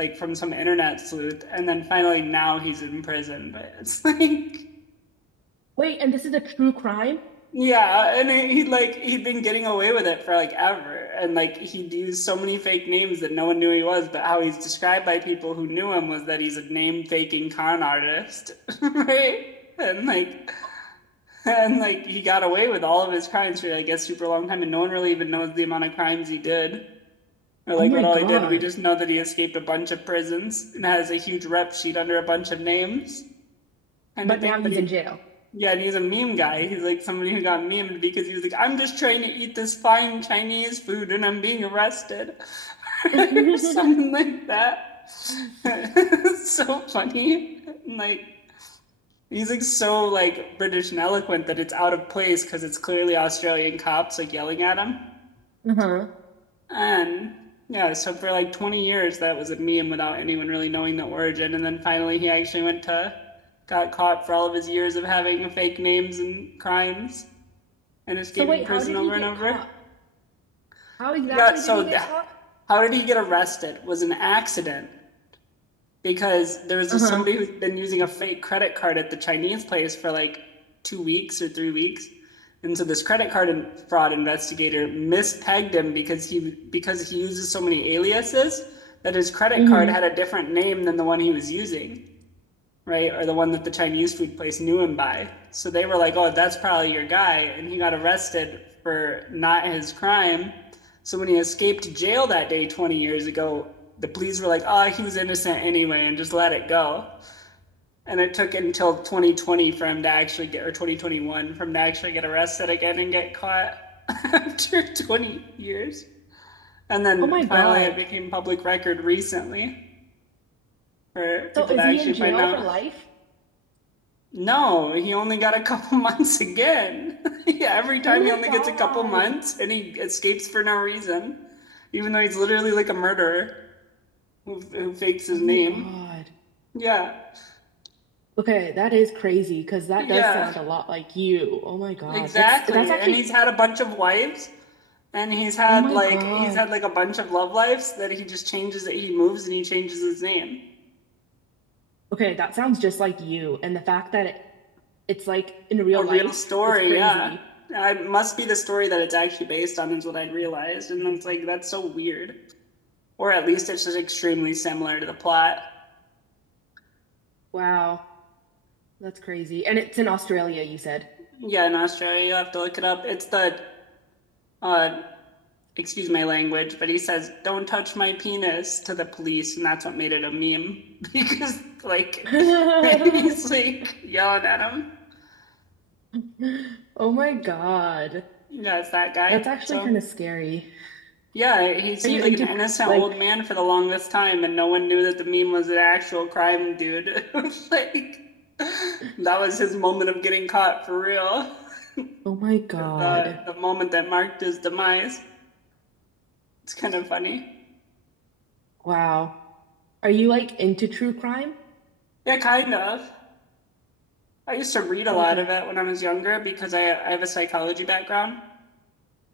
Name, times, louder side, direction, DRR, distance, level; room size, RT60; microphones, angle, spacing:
voice 1, 0.0-4.6 7.5-19.4 19.8-20.9 21.3-26.8 27.7-33.2 34.2-34.9 35.5-43.5 43.7-44.8 45.1-48.2 48.6-48.8 49.3-55.0 56.7-57.3 57.7-63.1 63.7-67.2 68.1-69.6 70.8-71.0 71.3-72.1 72.7-74.9 76.0-80.4 80.8-82.1 82.6-92.0 92.9-98.6 98.8-100.5 101.1-103.7 104.0-107.5 108.1-113.8 114.1-116.0 116.4-116.6 116.9-119.7 121.1-122.7 124.3-131.4 131.7-133.5 134.5-135.9 136.7-137.5 140.0-140.6 142.1-144.5 145.1-150.6 155.9-157.3 157.7-162.4 163.2-165.7 171.4-173.6 174.6-175.0 175.8-182.5 182.8-184.9 188.5-189.4 189.7-189.9 191.3-198.1 198.6-202.1 202.8-205.2 206.7-207.4 212.3-213.1 214.5-218.4, left 2 dB, 10° left, 12 dB, 0.9 m, -23 dB
voice 2, 5.8-7.2 27.8-28.6 34.2-35.2 43.1-44.0 45.3-45.6 55.6-56.1 68.3-69.7 71.0-71.8 72.1-72.2 76.9-77.3 87.4-87.6 89.5-90.0 117.2-117.9 121.5-123.0 128.1-129.2 135.3-136.2 138.4-143.2 145.7-146.6 152.1-154.4 155.1-155.4 155.7-156.3 156.9-157.4 167.5-168.0 169.0-171.1 182.2-183.3 186.1-188.2 189.3-191.1 192.0-192.5 192.9-193.1 199.0-199.2 202.3-203.4 208.8-209.3 210.0-211.5 215.1-215.5, right 9 dB, 30° right, 10 dB, 0.4 m, -23 dB
12.5 x 8.8 x 9.1 m, 1.1 s
hypercardioid pair, 55°, 44 cm